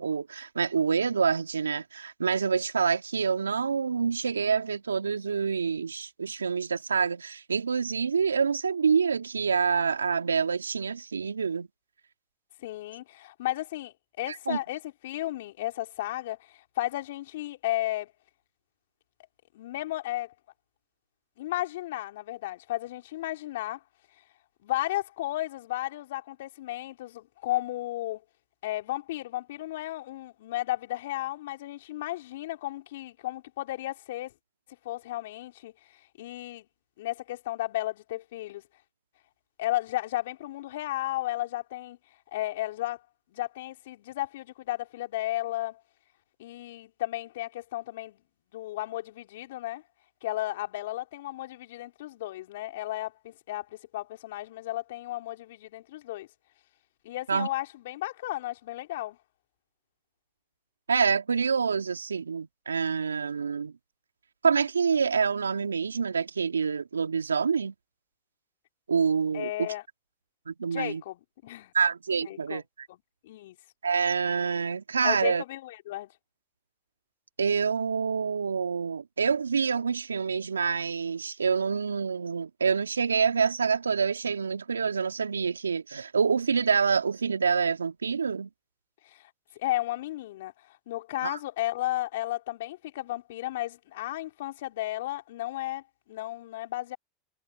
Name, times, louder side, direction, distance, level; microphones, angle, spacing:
voice 1, 0.0-11.7 14.3-14.6 57.3-57.5 60.9-63.7 64.4-67.7 68.9-69.7 70.5-71.0 71.7-72.6 73.8-75.4 77.4-88.5 91.2-91.4, right 6 dB, 90° right, 2.5 m, -27 dB
voice 2, 12.6-18.1 19.5-20.3 21.4-23.8 24.6-28.2 28.6-34.3 34.8-35.7 36.2-36.6 37.0-38.6 39.6-42.0 42.3-43.0 43.3-45.8 46.4-48.2 48.5-49.8 50.2-56.3 57.0-59.2 69.3-69.8 70.7-71.7 72.3-72.6 73.2-73.6 75.0-76.1 89.0-89.3 89.6-90.5 90.9-97.0, left 16 dB, 70° left, 3.4 m, -34 dB
hypercardioid pair, 85°, 0 cm